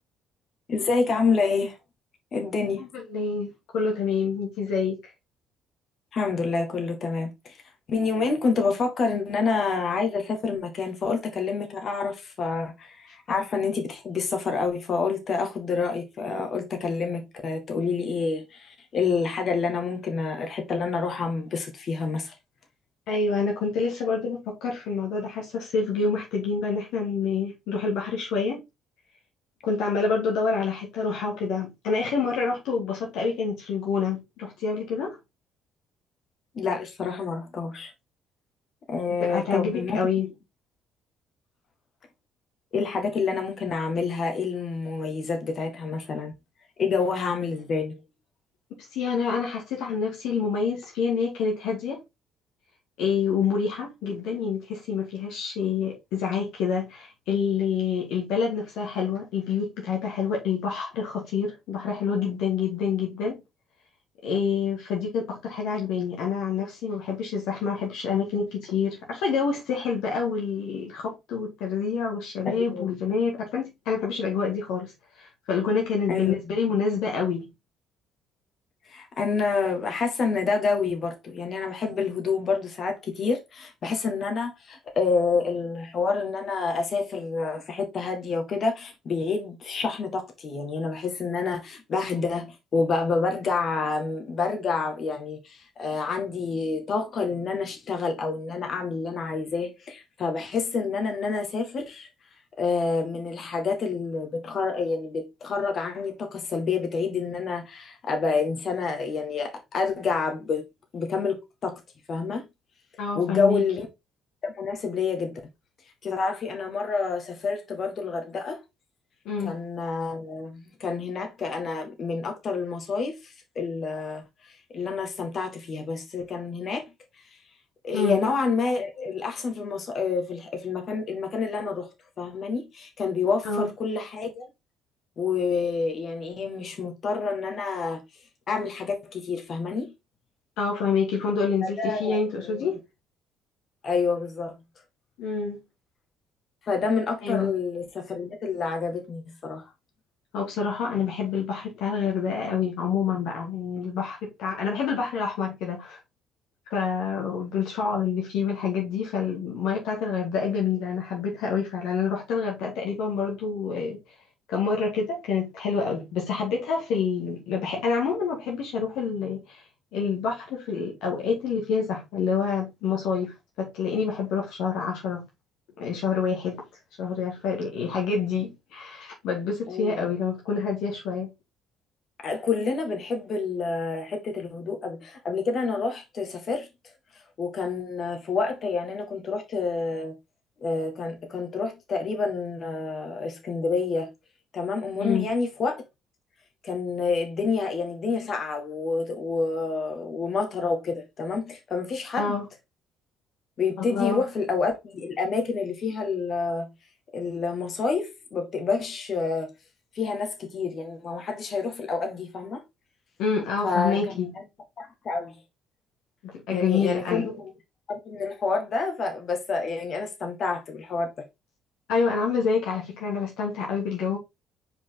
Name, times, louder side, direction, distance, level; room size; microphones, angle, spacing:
voice 1, 0.7-1.8 2.3-2.8 6.1-7.6 7.9-22.3 36.5-37.9 38.9-40.3 42.7-46.3 46.8-48.0 72.5-73.0 76.1-76.4 78.9-102.1 102.6-110.7 110.9-111.4 111.6-111.8 112.1-112.4 113.2-113.9 114.4-115.4 116.0-118.6 119.4-124.2 124.7-126.8 127.8-131.9 132.2-134.5 135.2-138.0 138.5-139.9 141.6-142.8 143.8-144.5 146.7-149.6 179.7-180.1 182.2-186.7 187.4-190.1 190.6-194.1 194.5-195.8 196.6-202.4 203.6-206.7 207.1-209.5 210.0-212.6 213.6-214.4 214.8-215.3 216.5-217.5 217.9-221.1, left 4 dB, 50° left, 1.9 m, -28 dB
voice 2, 2.8-5.0 23.1-28.6 29.6-35.1 39.2-40.3 48.9-52.0 53.0-63.4 64.2-74.9 75.2-77.5 113.0-113.6 119.2-119.6 127.9-128.2 133.4-133.7 140.6-142.8 145.2-145.6 147.2-147.5 150.3-156.0 156.7-164.0 164.5-169.6 169.9-175.2 175.8-176.6 177.0-181.3 195.0-195.3 202.2-202.4 203.8-204.2 213.2-214.3 216.2-217.3 221.9-224.2, left 5 dB, 70° left, 1.7 m, -27 dB
5.3 x 5.0 x 3.8 m
hypercardioid pair, 50°, 0 cm